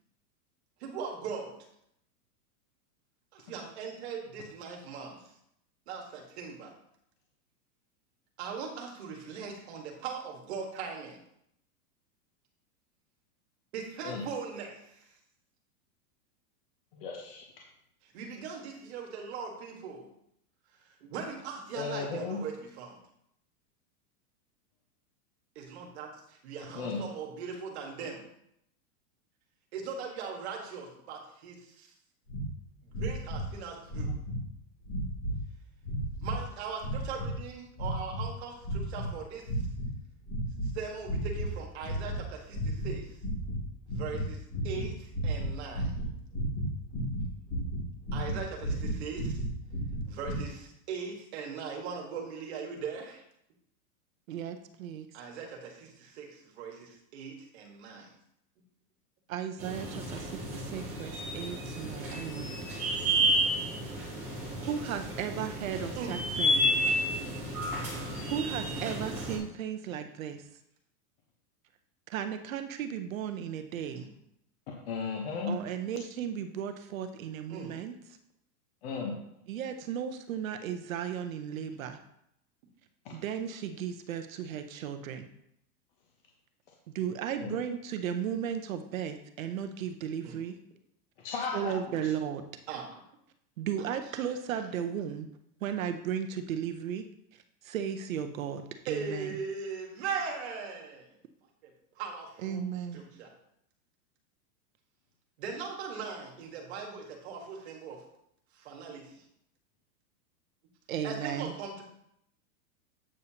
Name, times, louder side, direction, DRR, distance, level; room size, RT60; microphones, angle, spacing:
voice 1, 0.8-1.6 3.3-5.2 5.9-6.7 8.4-11.2 13.7-15.1 18.0-20.1 21.0-23.0 25.5-28.2 29.7-31.9 33.0-34.2 36.2-39.5 40.7-43.2 43.9-45.9 48.1-49.4 50.1-53.2 55.1-58.1 66.0-66.2 73.9-74.1 77.5-77.8 90.2-90.4 92.7-93.0 98.9-101.1 101.6-102.6 102.9-103.3 105.4-108.0 108.5-109.2 111.0-111.8, right 5 dB, 45° right, 1 dB, 1.5 m, -40 dB
voice 2, 17.0-17.4 21.7-22.4 26.7-27.0 34.1-34.2 74.7-75.5 78.8-79.2 83.0-83.1 87.4-87.5 91.2-91.8, left 5 dB, 40° left, -1 dB, 1.0 m, -35 dB
sound 1, 32.3-32.5 32.9-33.5 33.8-34.4 34.8-35.4 35.8-36.4 36.8-37.4 37.8-38.3 38.6-39.1 39.4-39.9 40.3-40.7 41.0-41.5 41.8-42.2 42.5-43.0 43.2-50.4, right 1 dB, 15° left, 2.9 m, -33 dB
voice 3, 54.3-55.1 59.3-62.5 64.7-66.7 68.3-70.5 72.1-74.1 75.4-77.9 79.5-82.0 83.1-85.3 86.9-90.6 91.5-92.4 93.6-95.3 95.6-97.0 97.6-99.4 102.4-103.0 110.9-111.5, right 8 dB, 60° right, 8 dB, 0.7 m, -35 dB
sound 2, 59.6-69.4, equal, 5° right, 0.6 m, -31 dB
8.5 x 6.5 x 2.8 m, 0.75 s
supercardioid pair, 175°, 47 cm